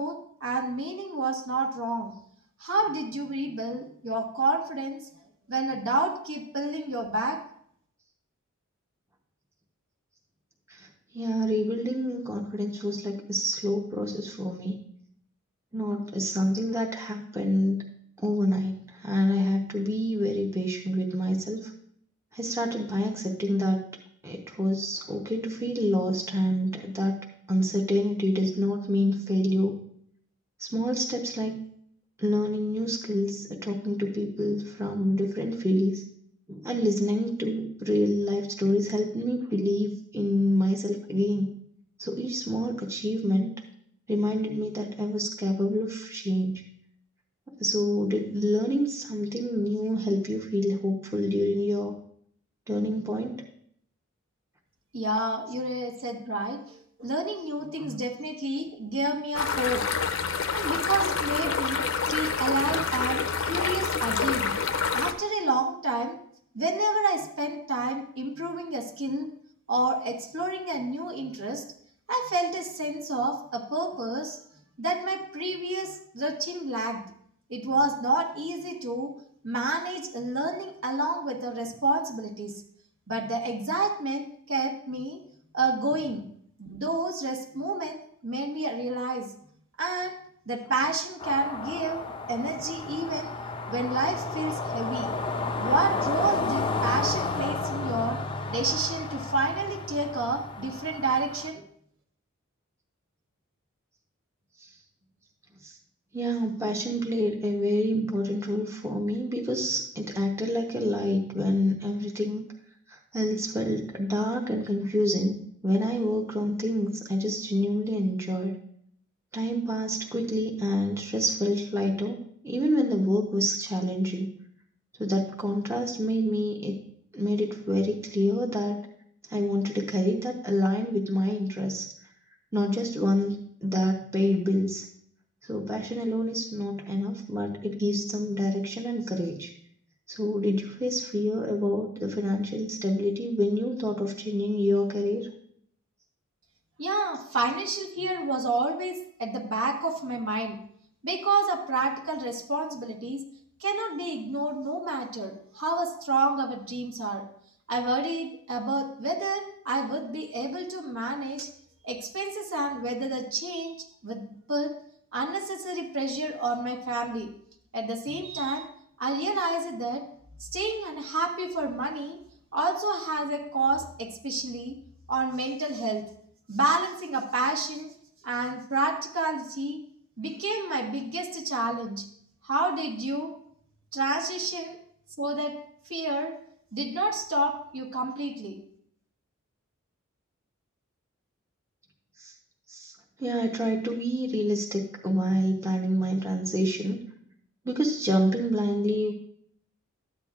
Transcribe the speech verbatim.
and meaning was not wrong. How did you rebuild your confidence when a doubt kept pulling your back? Yeah, rebuilding confidence was like a slow process for me, not something that happened overnight. And I had to be very patient with myself. I started by accepting that it was okay to feel lost and that uncertainty does not mean failure. Small steps like learning new skills, talking to people from different fields, and listening to real life stories helped me believe in myself again. So each small achievement reminded me that I was capable of change. So, did learning something new help you feel hopeful during your turning point? Yeah, you re- said right. Learning new things definitely gave me a hope, and because it made me feel alive and curious again. After a long time, whenever I spent time improving a skill or exploring a new interest, I felt a sense of a purpose that my previous routine lacked. It was not easy to manage learning along with the responsibilities, but the excitement kept me uh, going. Those rest moments made me realize and that passion can give energy even when life feels heavy. What role did passion plays in your decision to finally take a different direction? Yeah, passion played a very important role for me because it acted like a light when everything else felt dark and confusing. When I worked on things I just genuinely enjoyed, time passed quickly and stress felt lighter, even when the work was challenging. So that contrast made me it made it very clear that I wanted a career that aligned with my interests, not just one that paid bills. So passion alone is not enough, but it gives them direction and courage. So did you face fear about the financial stability when you thought of changing your career? Yeah, financial fear was always at the back of my mind because our practical responsibilities cannot be ignored no matter how strong our dreams are. I worried about whether I would be able to manage expenses and whether the change would put unnecessary pressure on my family. At the same time, I realized that staying unhappy for money also has a cost, especially on mental health. Balancing a passion and practicality became my biggest challenge. How did you transition so that fear did not stop you completely? Yeah, I tried to be realistic while planning my transition because jumping blindly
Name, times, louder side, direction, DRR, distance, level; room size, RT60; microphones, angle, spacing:
voice 1, 0.0-2.1 2.6-5.0 5.5-7.4 54.9-59.8 60.5-64.5 64.9-66.2 66.5-69.3 69.7-71.6 72.1-74.4 74.8-77.0 77.5-79.1 79.4-82.5 83.1-85.2 85.5-86.2 86.6-89.3 89.8-90.2 90.5-92.0 92.3-93.3 93.7-95.1 95.6-98.2 98.5-101.6 146.8-150.6 151.0-153.2 153.6-157.2 157.7-161.5 161.8-163.8 164.0-164.7 165.1-167.3 167.7-168.7 169.0-170.0 170.4-172.2 172.5-174.7 175.1-176.0 176.5-177.9 178.2-179.8 180.2-182.1 182.4-183.3 183.9-184.8 185.2-185.5 185.9-186.4 186.7-188.6, right 2 dB, 70° right, 2 dB, 1.3 m, -29 dB
voice 2, 11.1-14.8 15.7-17.9 18.2-21.7 22.3-23.9 24.2-27.2 27.5-29.8 30.6-31.6 32.2-36.0 36.5-41.5 42.0-43.6 44.1-46.7 47.6-51.9 52.7-53.4 57.8-58.0 105.6-105.7 106.1-112.4 112.9-115.4 115.6-118.6 119.3-122.2 122.4-124.3 125.0-126.8 127.1-128.8 129.3-131.9 132.5-134.8 135.5-139.5 140.1-145.3 192.2-192.3 192.7-192.9 193.2-197.0 197.6-199.1, equal, 15° right, 0 dB, 0.7 m, -27 dB
sound 1, 59.3-65.1, left 5 dB, 70° left, 0.6 m, -27 dB
sound 2, 91.2-101.5, left 3 dB, 25° left, 0.4 m, -32 dB
13.0 x 8.7 x 2.4 m, 0.65 s
head